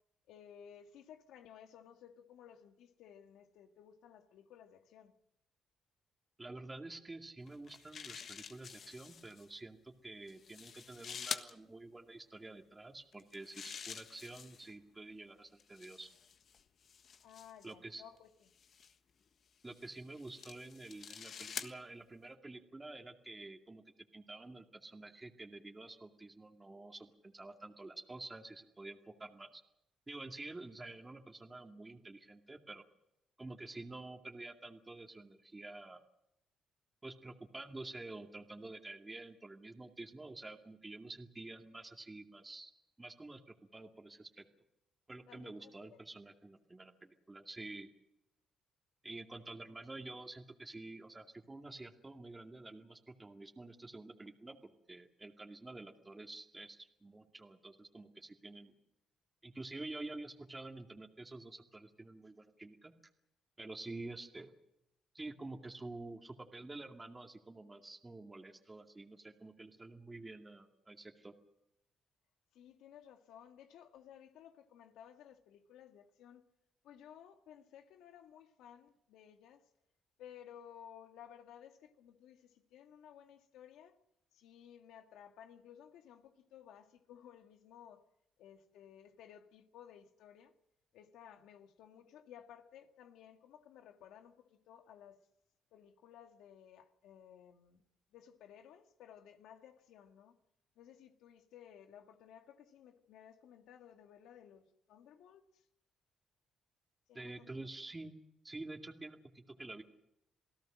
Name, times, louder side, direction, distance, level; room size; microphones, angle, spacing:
voice 1, 0.3-5.1 17.2-18.5 45.3-46.0 72.5-76.4 76.8-79.7 80.2-84.0 84.3-88.0 88.4-90.5 90.9-95.2 95.7-97.8 98.1-100.3 100.8-105.6 107.1-107.6, left 9 dB, 85° left, 2.0 m, -57 dB
voice 2, 6.4-16.1 17.6-18.0 19.6-23.8 24.1-29.6 30.1-32.9 33.4-36.0 37.0-42.7 43.0-44.4 45.1-47.9 49.0-58.7 59.4-62.9 63.6-64.5 65.1-71.3 107.1-108.2 108.4-109.8, right 2 dB, 20° right, 2.4 m, -49 dB
sound 1, 7.5-9.5 10.3-11.5 13.1-14.8 15.6-17.7 18.6-18.9 19.7-21.7, left 7 dB, 55° left, 1.5 m, -47 dB
28.0 x 17.5 x 6.4 m
cardioid pair, 90°, 0 cm